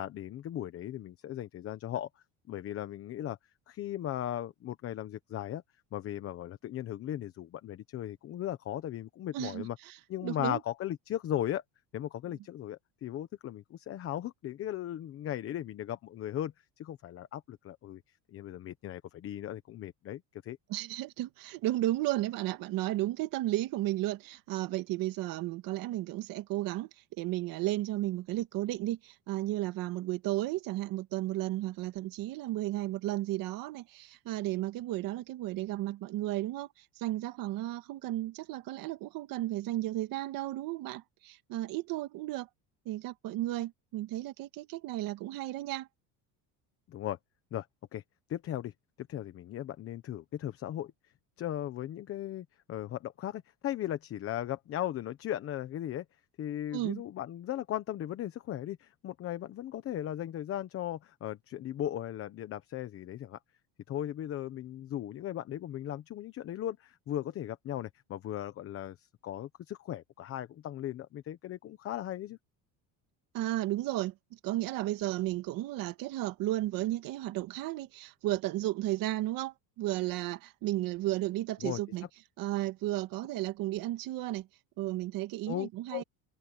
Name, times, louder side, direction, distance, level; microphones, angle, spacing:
voice 1, 0.0-2.1 2.5-3.4 3.7-5.6 5.9-9.8 10.1-11.6 11.9-18.0 18.3-20.6 46.9-47.2 47.5-47.7 47.9-48.0 48.3-50.9 51.4-56.0 56.4-63.4 63.9-72.4 81.6-81.8 85.5-86.0, left 12 dB, 30° left, 1.0 m, -37 dB
voice 2, 9.3-9.9 10.2-10.6 20.7-26.9 27.2-42.5 42.9-45.9 56.7-57.0 73.3-74.1 74.4-82.0 82.4-84.5 84.8-86.0, right 16 dB, 50° right, 2.0 m, -33 dB
cardioid pair, 170°, 42 cm